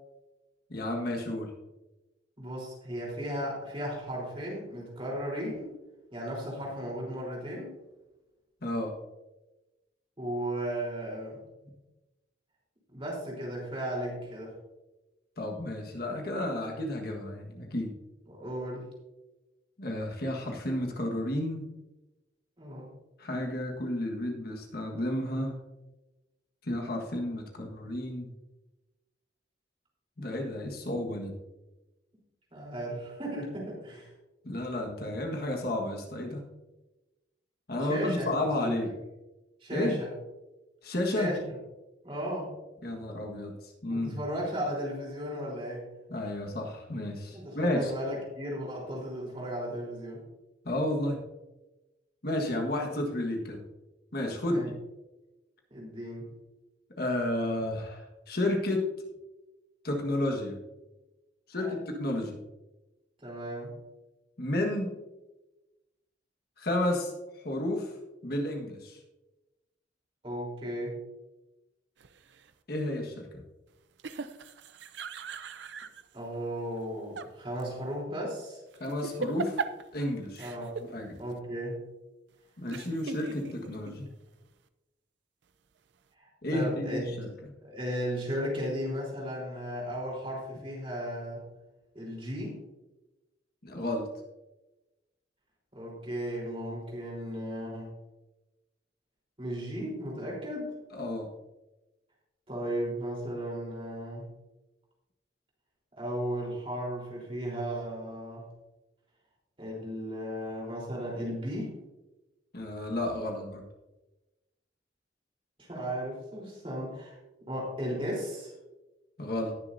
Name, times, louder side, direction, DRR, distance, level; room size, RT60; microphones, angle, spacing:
voice 1, 0.7-1.5 8.6-8.9 15.4-17.9 19.8-21.7 23.2-25.5 26.6-28.3 30.2-31.3 34.4-36.4 37.7-38.9 39.7-40.0 40.8-41.3 42.8-44.2 46.1-47.9 50.6-51.2 52.2-53.6 54.1-54.6 57.0-58.9 59.8-60.6 61.5-62.4 64.4-64.9 66.6-67.9 68.2-69.0 72.7-73.3 78.8-79.6 79.9-80.5 80.9-81.2 82.6-84.1 86.4-87.5 93.6-94.1 100.9-101.3 112.5-113.7 119.2-119.5, left 1 dB, 55° left, 1 dB, 1.5 m, -32 dB
voice 2, 2.4-5.7 6.1-7.7 10.2-11.4 12.9-14.5 18.3-18.8 22.6-22.9 32.5-34.1 37.8-38.8 39.6-40.1 41.1-41.4 42.0-42.5 43.9-45.9 47.3-50.2 52.7-52.8 54.5-54.7 55.7-56.3 61.6-61.8 63.2-63.7 70.2-71.0 76.1-78.6 80.4-80.7 81.2-81.8 86.2-87.1 87.6-91.4 91.9-92.6 95.7-97.9 99.4-100.7 102.5-104.3 106.0-108.5 109.6-111.7 115.6-117.2 117.5-118.5, equal, 30° right, -4 dB, 3.8 m, -35 dB
sound 1, 72.0-72.5 74.0-76.1 76.8-77.3 77.6-77.7 78.7-80.0 80.4-80.9 81.3-81.4 82.7-84.0, right 4 dB, 65° right, 0.5 m, -38 dB
19.0 x 6.9 x 2.7 m, 1.0 s
head